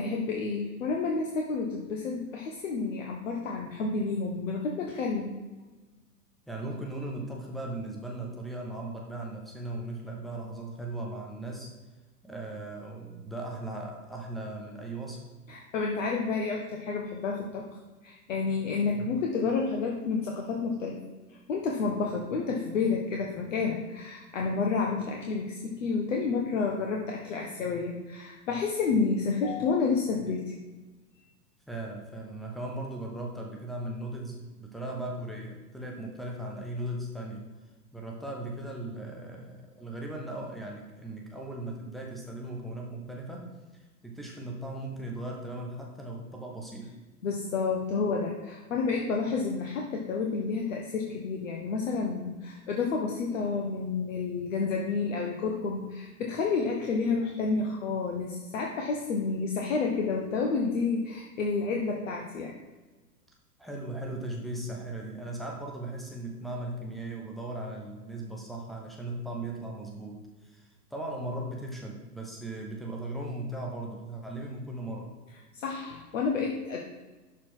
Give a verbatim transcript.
تحب إيه، ولمّا الناس تاكل وتتبسط باحس إني عبّرت عن حُبّي ليهم من غير ما أتكلم. يعني ممكن نقول إن الطبخ بقى بالنسبة لنا طريقة نعبر بيها عن نفسنا ونخلق بيها لحظات حلوة مع الناس. آه، ده أحلى أحلى من أي وصف. طَب أنت عارف بقى إيه أكتر حاجة باحبها في الطبخ؟ يعني إنك ممكن تجرّب حاجات من ثقافات مختلفة وأنت في مطبخك وأنت في بيتك كده في مكانك. أنا مرّة عملت أكل مكسيكي وتاني مرّة جرّبت أكلة آسيوية، باحس إني سافرت وأنا لسه في بيتي. فعلا فعلا، أنا كمان برضو جربت قبل كده أعمل نودلز بطريقة بقى كورية، طلعت مختلفة عن أي نودلز تانية جربتها قبل كده. ال- الغريبة إن أو يعني إنك أول ما تبدأي تستخدمي مكونات مختلفة تكتشف إن الطعم ممكن يتغير تماما حتى لو الطبق بسيط. بالضبط، هو ده. وأنا بقيت بالاحظ إن حتى التوابل ليها تأثير كبير، يعني مثلًا إضافة بسيطة من الجنزبيل أو الكركم بتخلّي الأكلة ليها روح تانية خالص. ساعات باحس إني ساحرة كده والتوابل دي العِدلة بتاعتي يعني. حلو حلو تشبيه الساحرة دي. أنا ساعات برضو بحس إني في معمل كيميائي وبدور على النسبة الصح علشان الطعم يطلع مظبوط. طبعا ومرات بتفشل، بس بتبقى تجربة ممتعة برضو، بتتعلمي من كل مرة. صح، وأنا بقيت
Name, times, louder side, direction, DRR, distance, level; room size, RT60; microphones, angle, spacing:
voice 1, 0.0-5.3 15.5-17.7 18.0-21.0 21.5-30.5 47.2-62.5 75.6-76.8, left 4 dB, 50° left, 0 dB, 1.4 m, -30 dB
voice 2, 6.5-11.7 12.2-15.2 19.0-19.1 31.7-37.5 37.9-43.5 44.0-46.9 63.6-75.1, right 1 dB, ahead, -1 dB, 0.5 m, -38 dB
11.5 x 4.2 x 4.9 m, 1.2 s
figure-of-eight pair, 110°, 49 cm